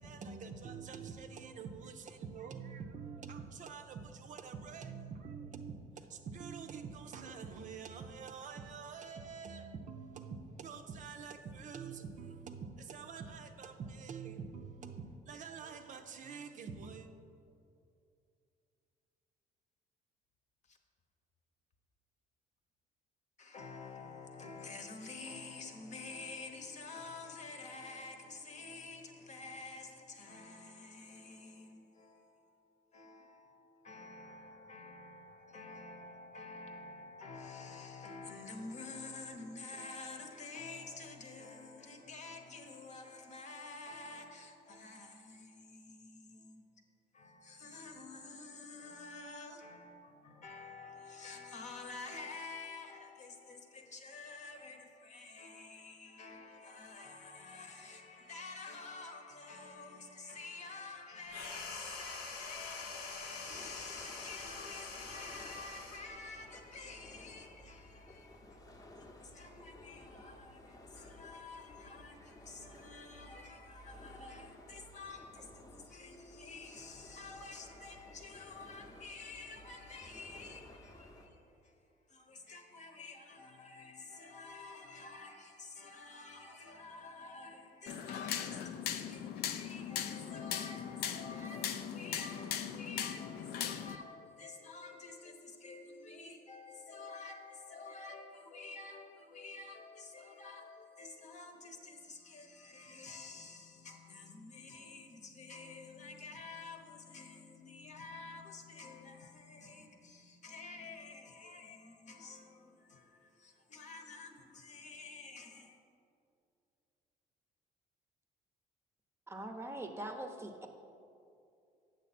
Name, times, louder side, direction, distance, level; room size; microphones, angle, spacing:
voice 1, 0.0-17.1, right 5 dB, 50° right, 0.5 m, -46 dB
voice 2, 23.4-46.7 47.1-81.8 82.1-115.8, left 3 dB, 45° left, 1.0 m, -49 dB
sound 1, 61.3-66.1, left 4 dB, 90° left, 1.1 m, -45 dB
sound 2, 63.5-81.3, left 1 dB, 20° left, 0.8 m, -55 dB
sound 3, 87.9-94.0, left 9 dB, 65° left, 0.5 m, -39 dB
voice 3, 119.3-120.7, right 1 dB, 15° right, 0.7 m, -42 dB
8.1 x 6.8 x 4.2 m
cardioid pair, 110°, 17 cm